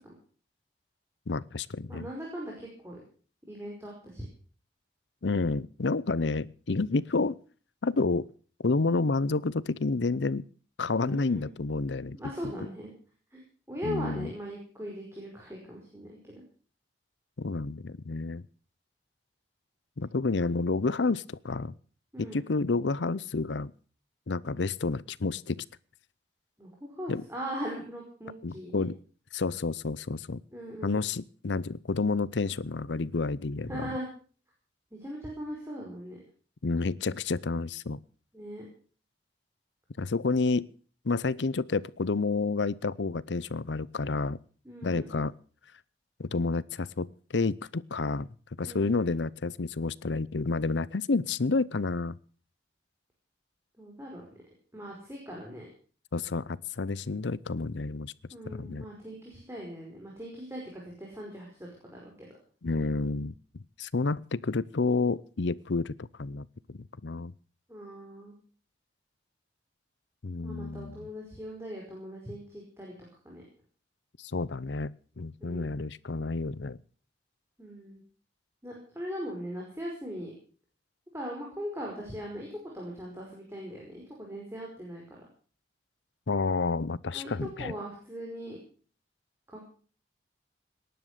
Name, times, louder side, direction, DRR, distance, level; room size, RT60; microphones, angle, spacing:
voice 1, 1.3-2.1 5.2-7.4 7.8-8.3 8.6-10.4 10.8-12.2 12.4-12.5 13.8-14.3 17.4-18.4 20.0-21.7 22.2-23.7 24.3-25.6 27.1-27.2 28.4-29.0 29.3-30.4 30.8-33.9 36.6-38.0 40.0-40.7 41.0-44.4 44.8-45.3 46.2-48.3 48.6-52.2 56.1-58.1 58.5-58.8 62.6-63.3 63.8-67.3 70.2-71.1 74.2-76.8 86.3-87.7, left 3 dB, 80° left, 21 dB, 0.7 m, -30 dB
voice 2, 1.9-3.0 3.5-4.3 11.1-11.5 12.1-12.9 13.3-13.4 13.7-16.4 22.1-22.4 26.6-28.9 30.5-31.0 33.7-34.1 34.9-36.2 38.3-38.6 44.6-45.1 48.6-49.2 53.8-54.2 54.7-55.7 58.3-62.3 67.7-68.3 70.4-72.9 73.2-73.4 75.4-75.8 77.6-78.0 78.6-80.3 81.1-85.3 87.1-88.6 89.5-89.6, equal, 15° right, -2 dB, 5.0 m, -40 dB
18.5 x 11.0 x 6.7 m, 0.42 s
head